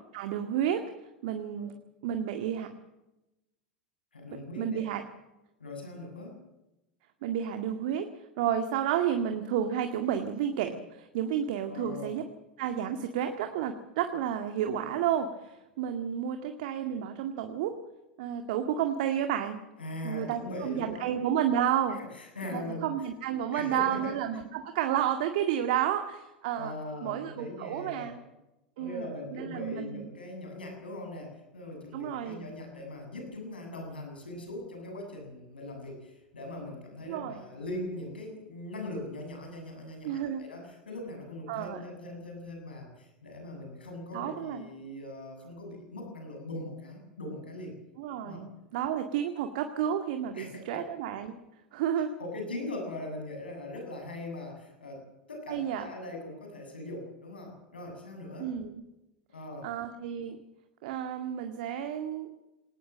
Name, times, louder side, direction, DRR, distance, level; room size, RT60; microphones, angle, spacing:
voice 1, 0.1-0.8 1.2-1.7 2.0-2.7 4.6-5.0 7.2-8.0 8.4-12.2 12.6-17.8 18.2-19.6 20.0-22.0 22.5-26.7 27.0-28.2 28.8-30.1 31.9-32.5 37.1-37.4 40.0-40.4 41.5-41.8 44.1-44.6 48.0-51.3 51.7-52.1 55.5-55.9 58.4-58.8 59.6-60.4 60.8-62.3, right 9 dB, 60° right, 6 dB, 2.0 m, -31 dB
voice 2, 4.1-4.8 5.6-6.4 11.7-12.1 19.8-21.2 21.9-22.9 23.5-24.4 26.6-28.1 28.8-47.7 48.2-48.5 50.3-50.8 52.2-55.0 55.3-58.5 59.3-59.7, left 1 dB, 85° left, 3 dB, 7.7 m, -41 dB
20.5 x 19.0 x 7.5 m, 0.94 s
figure-of-eight pair, 85°, 5 cm